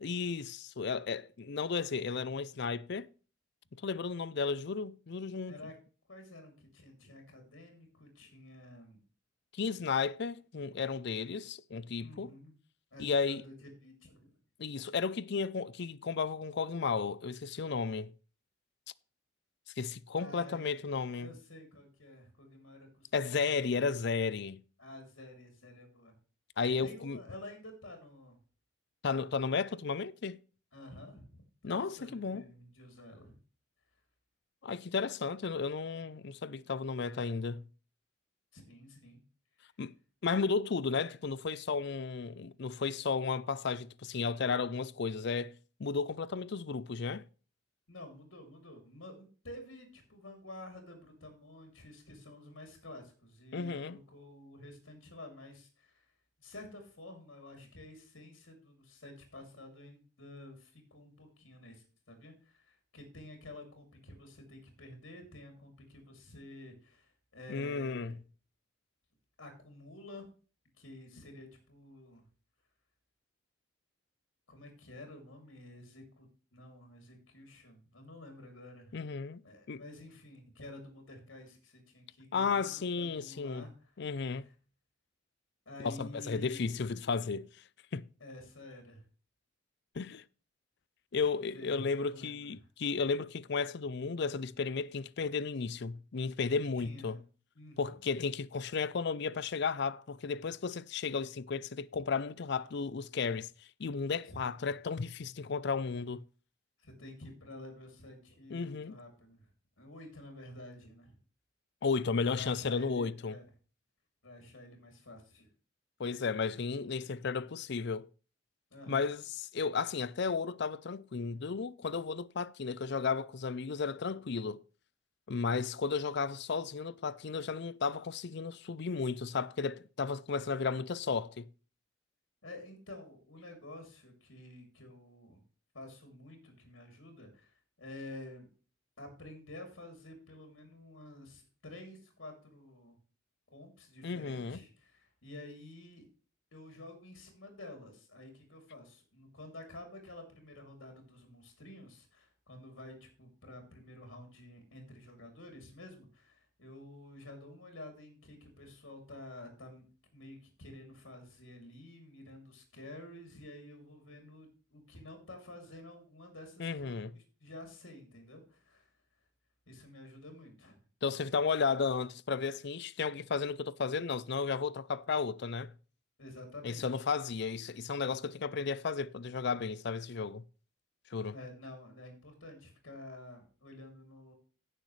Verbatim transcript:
Isso, ela, é, não do exército, ela era uma sniper. Não tô lembrando o nome dela, juro, juro, juro. Era, quais eram que tinha? Tinha acadêmico, tinha. Tinha sniper, um- era um deles, um tipo. Uhum. E Atirador aí, de elite. isso, era o que tinha com- que combava com Kog'Maw. Eu esqueci o nome. Esqueci Ah, completamente o eu nome. sei qual que é. Kog'Maw É costuma ser Zeri, era o. Zeri. Ah, série, série é boa. Aí eu Tem uma. com- Ela ainda tá no. tá no, tá no meta ultimamente? Aham. Tô Nossa, que gostando bom. de, de usar ela. Ai, que interessante. Eu, eu não, não sabia que tava no meta ainda. Sim, sim. M- Mas mudou tudo, né? Tipo, não foi só um, não foi só uma passagem, tipo assim, alteraram algumas coisas. É, mudou completamente os grupos, né? Não, mudou, mudou. Ma- Teve, tipo, Vanguarda, Brutamontes, que são os mais clássicos, e Uhum. colocou o restante lá, mas, de certa forma, eu acho que a essência do set passado ainda ficou um pouquinho nesse, sabia? Porque tem aquela comp que você tem que perder, tem a comp que você é, Hum. acumula, que seria, tipo, como é que era o nome? Execu... Não, Execution, eu não lembro agora. Uhum. É, Hum. mas enfim, que era do Mordekaiser que você tinha que ir Ah, ganhando para sim, acumular. sim. Uhum. Nossa, essa é difícil Aí, de fazer. essa era. Deixa Eu, eu eu ver, lembro não lembro. que, que eu lembro que com essa do mundo, essa do experimento, tinha que perder no início. Tinha que perder Tinha. muito. Uhum. Porque tem que construir a economia para chegar rápido. Porque depois que você chega aos cinquenta você tem que comprar muito rápido os carries. E o mundo é quatro é tão difícil de encontrar o mundo. Você tem que ir para level sete muito Uhum. rápido. Oito na verdade, né? oito, a melhor Para chance era achar no ele, oito. é, para achar ele mais fácil. Pois é, mas nem, nem sempre era possível. Aham. Mas eu, assim, até ouro tava tranquilo. Quando eu vou no platina, que eu jogava com os amigos, era tranquilo. Mas quando eu jogava sozinho no platina, eu já não tava conseguindo subir muito, sabe? Porque de- tava começando a virar muita sorte. É, então, o negócio que, que eu faço muito, que me ajuda, é aprender a fazer pelo menos umas três, quatro comps Uhum, diferentes, e aí eu jogo em cima delas. Aí o que que eu faço? No- Quando acaba aquela primeira rodada dos monstrinhos, quando vai tipo para primeiro round entre jogadores mesmo, eu já dou uma olhada em que que o pessoal tá, tá meio que querendo fazer ali, mirando os carries, e aí eu vou vendo o que não tá fazendo alguma dessas que eu uhum. já sei, entendeu? Isso me ajuda muito. Então você dá uma olhada antes pra ver assim, "Ixi, tem alguém fazendo o que eu tô fazendo? Não, senão eu já vou trocar pra outra, né? Isso eu não Exatamente. fazia. Isso, isso é um negócio que eu tenho que aprender a fazer pra poder jogar bem, sabe? Esse jogo. Juro. É, não, é importante ficar olhando no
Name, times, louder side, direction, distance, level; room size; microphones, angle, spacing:
voice 1, 0.0-3.1 3.8-5.6 9.5-12.4 13.0-13.4 14.6-18.1 19.8-21.3 23.1-24.6 26.6-27.2 29.0-30.4 31.6-32.5 34.6-37.7 39.8-39.9 40.2-45.5 45.8-47.2 53.5-54.0 67.5-68.1 78.9-79.4 79.7-79.8 82.3-83.7 84.0-84.5 85.8-87.5 87.9-88.1 89.9-90.2 91.1-97.2 97.8-103.5 103.8-106.2 108.5-109.0 111.8-113.4 116.0-118.1 118.9-124.6 125.3-131.5 144.0-144.6 166.6-167.1 171.0-175.7 176.6-180.4 181.1-181.4, left 5 dB, 60° left, 0.5 m, -34 dB
voice 2, 6.1-9.0 12.0-12.6 12.9-14.3 20.1-20.8 21.2-23.1 24.8-26.1 26.8-28.4 30.7-33.3 38.5-39.2 47.9-56.0 56.4-68.2 69.4-70.3 70.8-72.2 74.5-76.3 76.5-78.9 79.4-83.7 84.2-84.5 85.6-86.7 88.2-89.0 91.2-92.4 96.7-97.3 97.5-98.0 104.3-104.6 106.8-109.5 109.8-111.2 112.3-113.4 114.2-115.5 118.7-119.1 132.4-135.4 135.7-138.5 139.0-142.9 143.5-146.0 146.5-159.8 160.1-168.9 169.7-170.8 176.2-177.1 181.3-184.3, left 1 dB, 80° left, 3.0 m, -50 dB
16.0 x 6.6 x 3.2 m
head